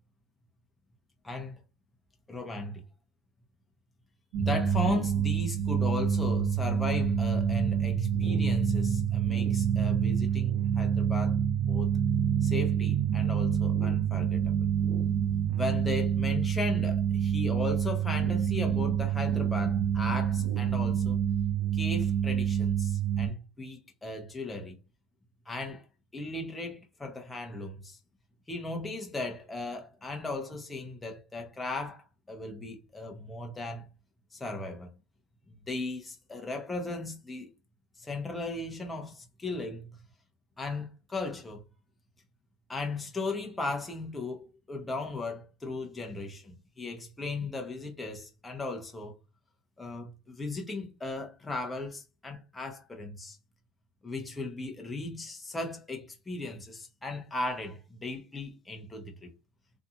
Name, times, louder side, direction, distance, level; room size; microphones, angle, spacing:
voice 1, 2.3-2.8 4.4-11.4 11.7-11.9 12.4-14.7 15.5-21.2 21.7-24.7 25.5-25.8 26.1-28.0 28.5-33.9 34.3-34.9 35.5-37.5 38.0-39.9 40.6-41.6 42.7-49.1 49.8-53.4 54.0-59.3, left 2 dB, 10° left, 0.7 m, -37 dB
sound 1, 4.3-23.3, right 8 dB, 60° right, 0.9 m, -27 dB
2.7 x 2.5 x 2.4 m
supercardioid pair, 135°, 0 cm